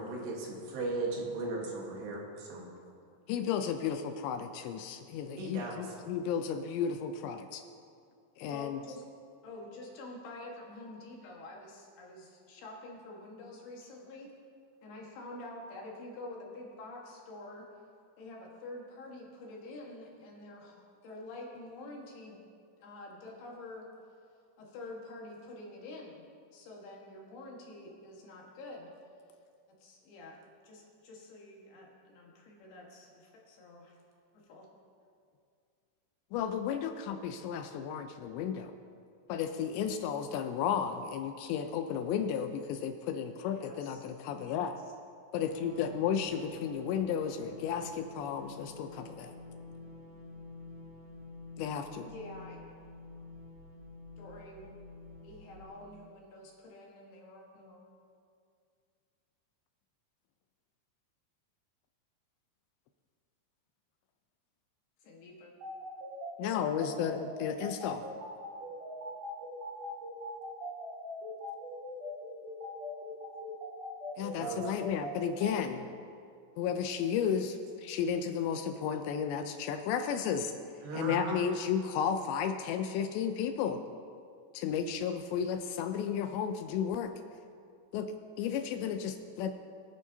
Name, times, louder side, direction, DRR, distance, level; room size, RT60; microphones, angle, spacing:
voice 1, 0.0-2.7 5.4-5.9 74.3-74.6 80.8-81.6, right 2 dB, 70° right, -1 dB, 3.4 m, -37 dB
voice 2, 3.3-7.6 8.4-8.8 36.3-38.7 39.3-44.8 45.3-49.4 51.6-52.1 66.4-68.0 74.2-75.9 76.6-80.5 80.9-83.8 84.5-87.1 87.9-88.1 88.4-89.5, left 8 dB, 80° left, 7 dB, 2.7 m, -33 dB
voice 3, 8.5-9.0 9.4-14.3 14.8-17.7 18.2-22.4 22.8-23.9 24.6-26.3 26.5-28.9 29.8-34.0 34.3-34.7 43.4-44.0 44.3-44.8 52.0-52.6 54.2-54.7 55.2-57.8 65.0-65.5, left 2 dB, 65° left, -2 dB, 3.3 m, -47 dB
sound 1, 45.5-55.7, left 1 dB, 15° right, 2.8 m, -49 dB
sound 2, 65.6-75.5, equal, 40° right, 3.5 m, -41 dB
24.0 x 9.2 x 2.7 m, 2.3 s
omnidirectional pair, 5.3 m